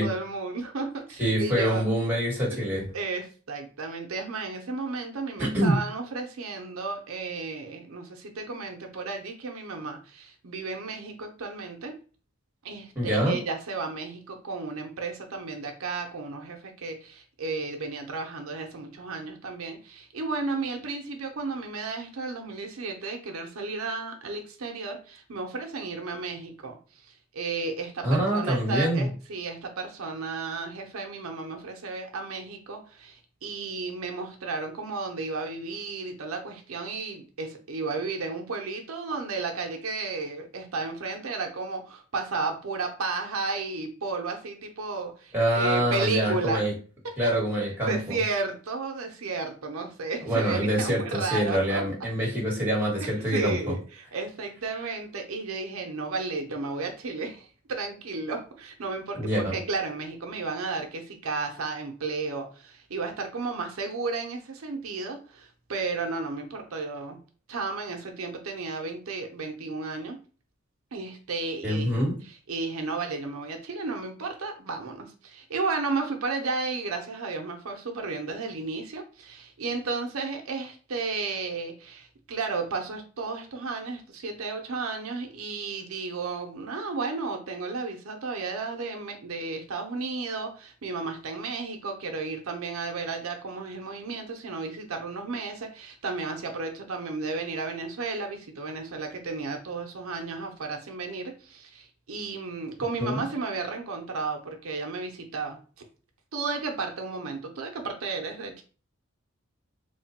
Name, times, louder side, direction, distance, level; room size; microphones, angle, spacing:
voice 1, 0.0-1.9 2.5-2.6 2.9-11.9 12.6-46.7 47.2-47.3 47.8-51.8 52.2-52.4 53.0-67.2 67.5-70.2 70.9-71.9 72.2-105.6 106.3-108.6, right 4 dB, 75° right, 0.6 m, -33 dB
voice 2, 1.2-2.9 5.4-5.8 12.9-13.4 28.0-29.1 45.3-46.7 47.2-48.2 50.2-53.7 59.2-59.5 71.6-72.2 103.0-103.2, equal, 10° right, 1.1 m, -25 dB
3.2 x 2.1 x 4.0 m
head